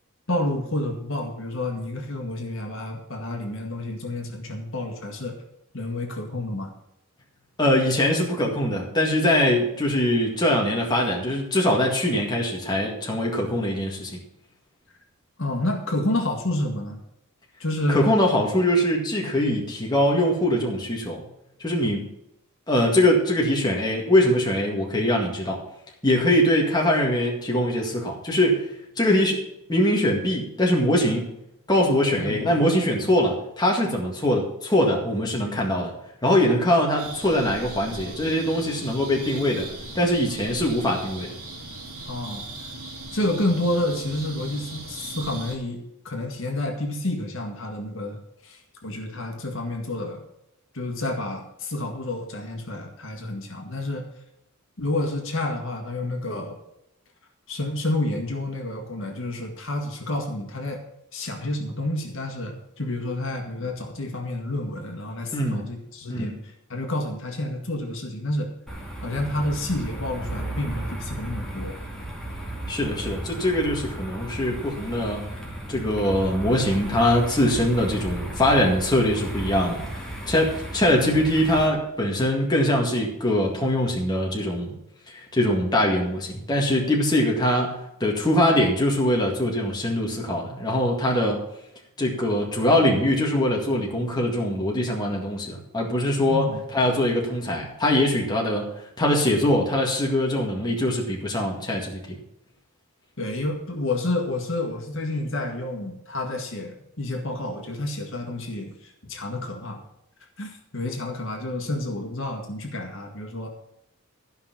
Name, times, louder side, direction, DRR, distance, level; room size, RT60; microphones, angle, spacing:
voice 1, 0.3-5.4 5.7-6.7 15.4-17.0 17.6-18.1 19.5-19.6 32.2-32.6 42.1-42.4 43.1-45.8 46.0-48.2 48.4-50.2 50.7-54.0 54.8-56.6 57.5-60.8 61.1-66.3 66.7-68.5 69.0-71.8 96.3-96.6 103.2-109.8 110.4-113.5, left 1 dB, 60° left, 3 dB, 1.9 m, -29 dB
voice 2, 7.6-14.2 17.9-21.3 21.6-22.1 22.7-25.6 26.0-28.7 29.0-29.4 29.7-31.3 31.7-35.9 36.2-39.7 40.0-41.3 65.3-65.7 66.1-66.4 72.7-75.3 75.7-79.9 80.3-84.7 85.1-91.4 92.0-98.7 99.0-102.2, left 1 dB, 20° left, -1 dB, 1.9 m, -22 dB
sound 1, 37.0-45.6, right 2 dB, 80° right, 2.5 m, -38 dB
sound 2, 68.7-81.7, right 1 dB, ahead, 2.2 m, -34 dB
13.0 x 5.8 x 7.4 m, 0.81 s
head